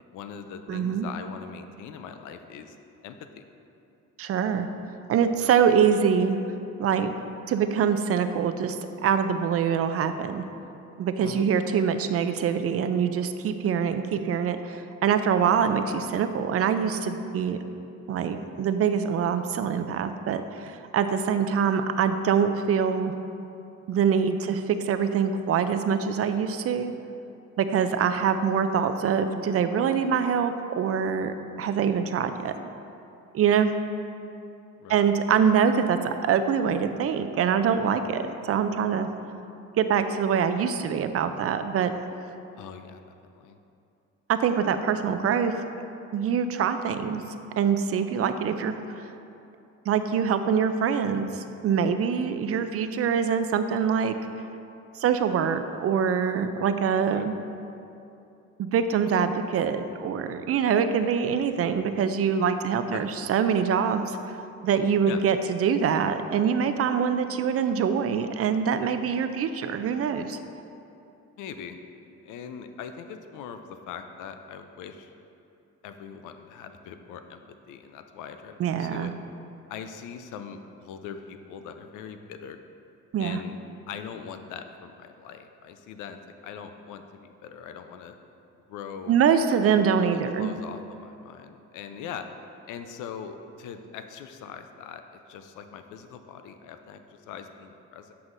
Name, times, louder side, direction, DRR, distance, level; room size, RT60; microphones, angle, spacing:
voice 1, 0.1-2.8 3.0-3.4 11.2-11.5 34.8-35.0 42.6-43.0 43.3-43.6 57.1-57.3 62.9-63.1 65.0-65.2 71.4-71.8 72.2-75.1 75.8-77.4 77.7-79.1 79.7-82.6 83.2-83.6 83.9-88.1 88.7-89.2 89.8-92.3 92.7-98.1, left 7 dB, 85° left, 8 dB, 0.5 m, -41 dB
voice 2, 0.7-1.1 4.2-4.7 5.1-6.4 6.8-7.1 7.5-10.4 11.0-17.6 18.1-23.1 23.9-26.9 27.6-32.5 33.3-33.7 34.9-39.1 39.8-41.9 44.3-45.5 46.1-47.2 47.6-48.7 49.9-54.2 55.0-57.4 58.6-64.2 64.6-70.4 78.6-79.1 83.1-83.4 89.1-90.5, right 7 dB, 50° right, 9 dB, 0.4 m, -24 dB
7.9 x 5.7 x 2.6 m, 2.7 s
cardioid pair, 90°, 30 cm